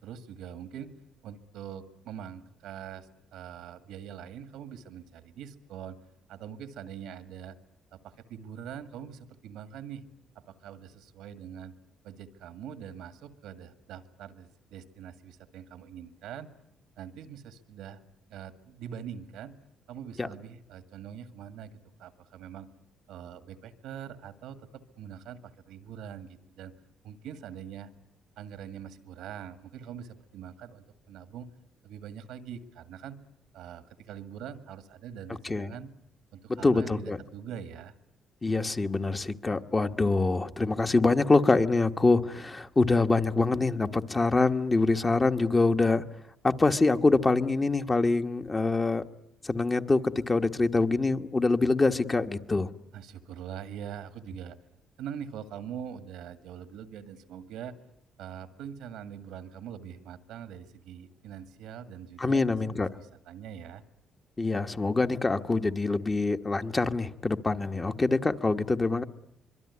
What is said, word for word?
Terus juga mungkin untuk memangkas, eee, biaya lain kamu bisa mencari diskon atau mungkin seandainya ada, eee, paket liburan kamu bisa pertimbangkan nih, apakah udah sesuai dengan budget kamu dan masuk ke da daftar des destinasi wisata yang kamu inginkan. Nanti misal sudah, eee, dibandingkan kamu bisa Ya, lebih, eee, condongnya kemana gitu, Kak. Apakah memang, eee, backpacker atau tetap menggunakan paket liburan gitu dan mungkin seandainya anggarannya masih kurang, mungkin kamu bisa pertimbangkan untuk menabung lebih banyak lagi karena kan, eee, ketika liburan harus ada dana oke. cadangan untuk Betul hal-hal yang betul, tidak Kak. terduga ya. Iya sih, benar sih, Kak. Waduh, terima kasih banyak loh, Kak, ini aku udah banyak banget nih dapat saran, diberi saran juga udah apa sih, aku udah paling ini nih, paling, eee, senengnya tuh ketika udah cerita begini, udah lebih lega sih, Kak, gitu. Ah, syukurlah ya, aku juga senang nih kalau kamu udah jauh lebih lega dan semoga, eee, perencanaan liburan kamu lebih matang dari segi finansial dan juga Amin amin, destinasi Kak. wisatanya ya. Iya, semoga nih, Kak, aku jadi lebih lancar nih ke depannya nih. Oke deh, Kak, kalau gitu terima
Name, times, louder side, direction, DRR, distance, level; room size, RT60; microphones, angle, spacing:
voice 1, 0.0-0.9 1.2-6.0 6.3-7.6 7.9-10.0 10.4-11.7 12.0-16.5 17.0-18.0 18.3-19.5 19.9-22.7 23.1-26.7 27.0-27.9 28.4-31.5 31.8-33.2 33.5-35.9 36.3-37.9 52.9-54.6 55.0-57.7 58.2-63.8, right 8 dB, 90° right, 11 dB, 2.0 m, -43 dB
voice 2, 36.5-37.2 38.4-46.0 46.4-49.0 49.4-52.7 62.2-62.9 64.4-69.0, left 3 dB, 25° left, 7 dB, 1.2 m, -25 dB
25.0 x 23.0 x 9.7 m, 0.77 s
cardioid pair, 90°, 0 cm